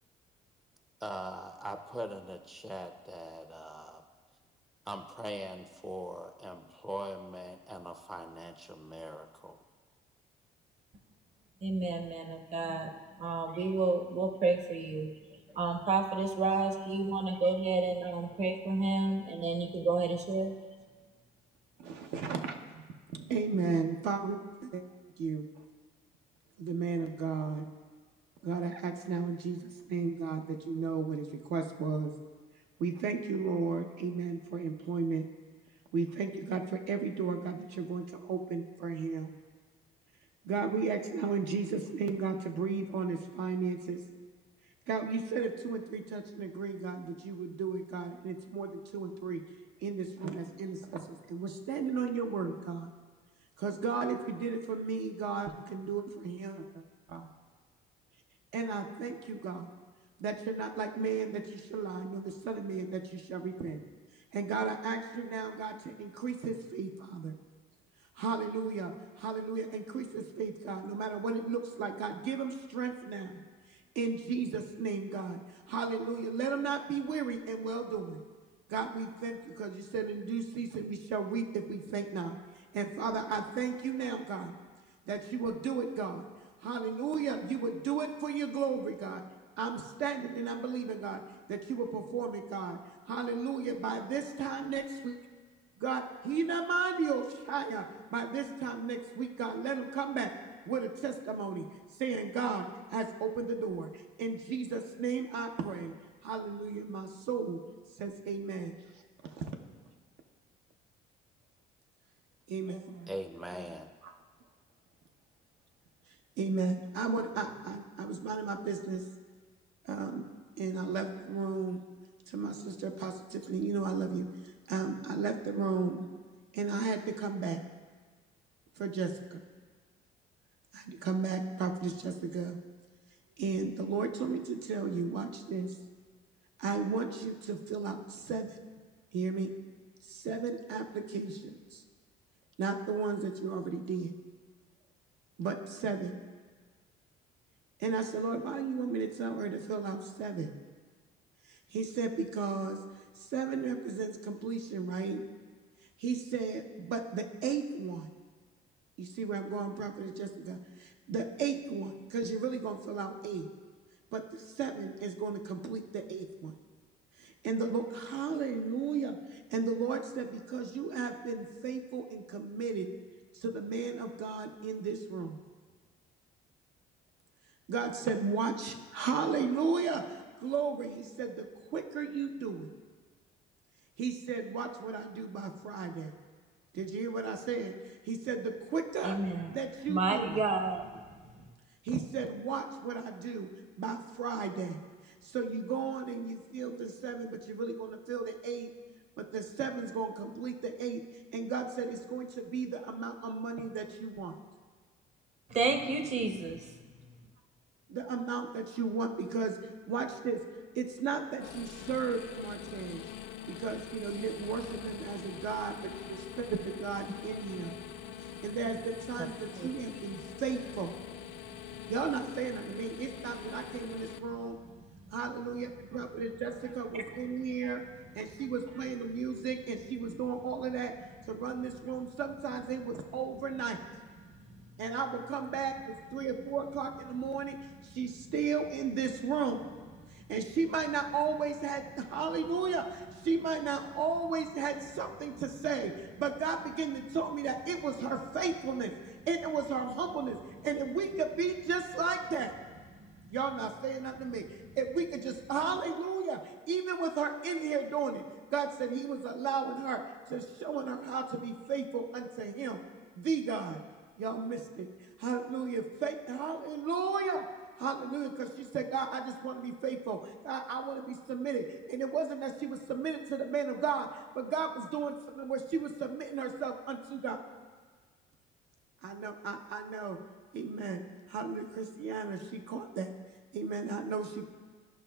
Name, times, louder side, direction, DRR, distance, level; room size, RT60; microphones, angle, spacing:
voice 1, 1.0-4.0 4.9-9.6 13.1-13.3 15.3-15.6 16.8-16.9 17.3-17.5 18.4-18.5 19.0-19.2 20.4-20.5 113.1-113.9, right 1 dB, ahead, 7 dB, 0.4 m, -42 dB
voice 2, 11.6-12.9 13.2-15.1 15.5-20.5 189.0-189.5 189.9-191.4 205.5-207.2 219.6-219.7 221.4-221.6 234.4-234.6 253.0-253.1, right 3 dB, 40° right, 6 dB, 0.8 m, -31 dB
voice 3, 21.8-22.6 23.1-24.8 25.2-25.5 26.6-27.7 28.4-32.1 32.8-35.2 35.9-39.4 40.4-44.0 44.9-49.4 49.8-52.9 53.6-56.8 57.1-57.3 58.5-59.7 60.2-63.8 64.3-67.3 68.2-73.4 74.0-75.4 75.7-78.2 78.7-82.4 82.7-84.5 85.1-86.3 86.6-89.2 89.6-91.2 91.5-92.8 93.1-95.2 95.8-97.9 98.1-100.3 100.7-101.7 102.0-105.9 106.2-107.6 108.0-108.7 109.2-109.5 112.5-113.1 114.0-114.1 116.4-119.0 119.8-120.3 120.6-121.8 122.3-124.3 124.7-126.1 126.5-127.6 128.8-129.4 130.7-132.6 133.4-135.7 136.6-138.5 139.1-139.5 140.1-141.8 142.6-144.1 145.4-146.1 147.8-150.5 151.7-152.8 153.2-155.2 156.0-158.1 159.0-163.5 164.1-166.5 167.2-172.9 173.3-175.4 177.7-182.7 184.0-186.1 186.7-187.8 188.1-189.2 189.5-190.4 191.8-193.5 193.8-194.8 195.2-198.7 199.2-201.0 201.3-204.3 207.9-209.6 209.9-210.4 210.8-213.0 213.5-217.7 218.4-220.9 221.9-224.6 225.1-227.8 228.2-230.9 231.3-233.8 234.8-237.6 237.8-239.6 240.3-248.9 249.3-250.4 250.6-252.5 253.3-254.4 254.8-258.2 258.5-260.0 260.3-262.8 263.2-263.8 264.2-264.9 265.2-267.4 267.8-277.4 279.0-280.2 280.5-281.0 281.3-283.1 283.5-284.5, right 5 dB, 85° right, 5 dB, 0.6 m, -34 dB
sound 1, 211.4-224.2, left 10 dB, 80° left, 0.4 m, -45 dB
13.0 x 5.3 x 2.2 m, 1.5 s
cardioid pair, 110°, 17 cm